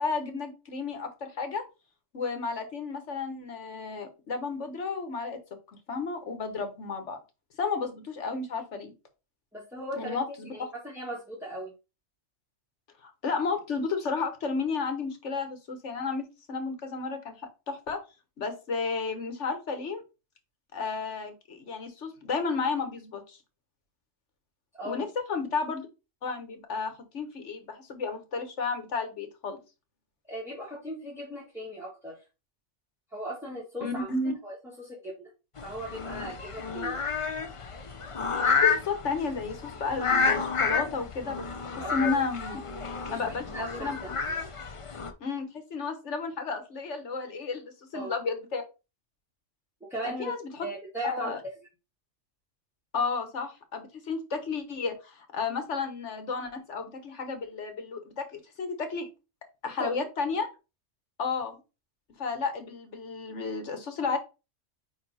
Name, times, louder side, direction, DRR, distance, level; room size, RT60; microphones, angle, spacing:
voice 1, 0.0-1.6 2.1-5.4 5.9-7.2 7.6-8.9 10.0-10.7 13.0-18.0 18.4-20.0 20.7-23.4 24.8-25.9 26.2-29.6 33.8-34.3 38.6-42.6 43.1-43.5 43.8-44.0 45.2-48.6 50.0-50.7 51.0-51.4 52.9-59.1 59.6-60.5 61.2-61.6 62.2-64.2, left 4 dB, 75° left, 7 dB, 1.6 m, -32 dB
voice 2, 9.5-10.2 10.5-11.7 24.7-25.1 30.3-32.2 33.1-35.3 35.6-37.0 41.8-42.1 43.1-44.1 47.9-48.1 49.8-50.3 50.6-51.3 59.8-59.9, right 1 dB, ahead, -5 dB, 1.9 m, -38 dB
sound 1, 35.6-45.1, left 5 dB, 35° left, 0.6 m, -30 dB
9.1 x 3.1 x 4.1 m, 0.29 s
omnidirectional pair, 1.2 m